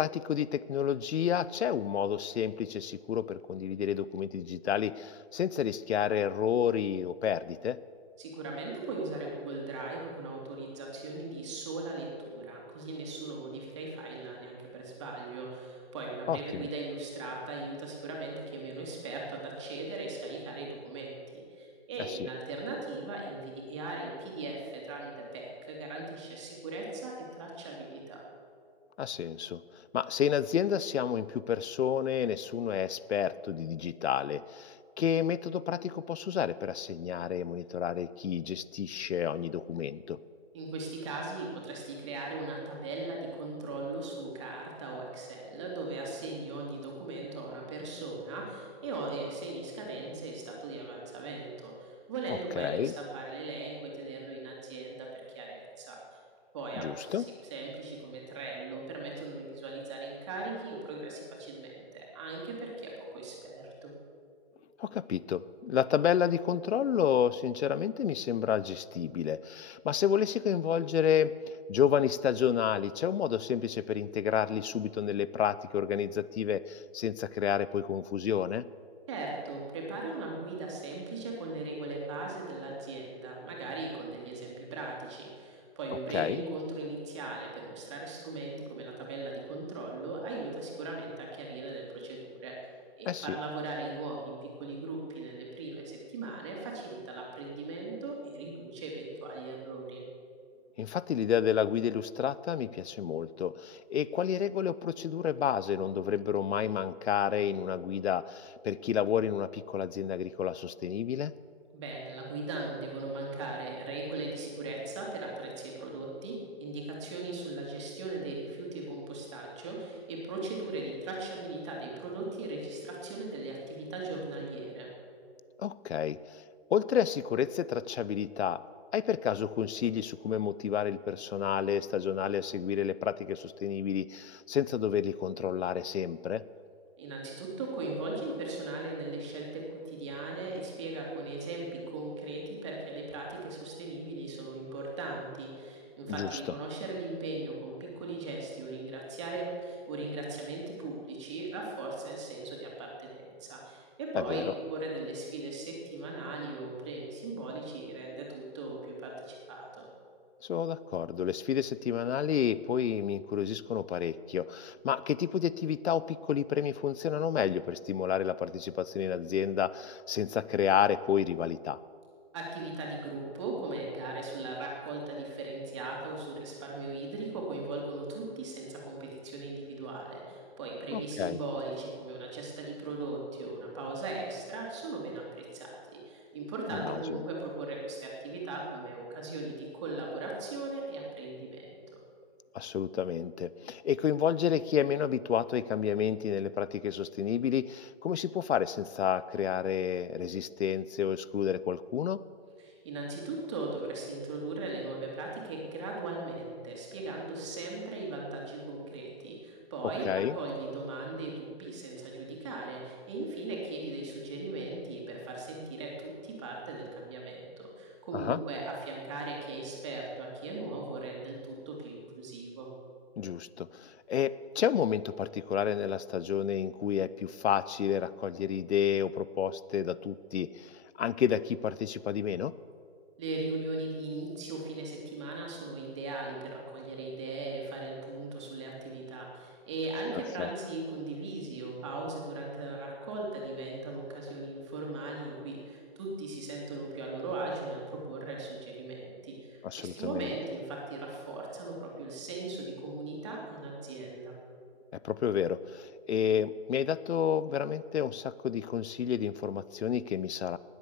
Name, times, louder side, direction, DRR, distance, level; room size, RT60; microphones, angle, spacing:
voice 1, 0.0-7.8 16.3-16.7 22.1-22.3 29.0-29.6 29.9-40.2 52.3-52.9 56.8-57.2 64.8-78.7 86.1-86.4 93.0-93.4 100.8-111.3 125.6-126.4 126.7-128.6 128.9-136.4 146.1-146.5 154.1-154.5 160.4-171.8 180.9-181.4 186.7-187.2 192.5-202.2 210.0-210.4 218.1-218.4 223.2-232.5 240.4-240.5 249.6-250.3 254.9-260.6, left 9 dB, 85° left, 19 dB, 0.6 m, -30 dB
voice 2, 8.2-28.2 40.5-56.2 56.5-57.3 57.5-63.9 79.1-92.5 93.0-100.0 111.7-124.9 137.0-159.9 172.3-191.8 202.6-222.7 233.2-254.3, right 2 dB, 25° right, -1 dB, 2.7 m, -39 dB
19.5 x 8.0 x 7.0 m, 2.3 s
hypercardioid pair, 175°, 33 cm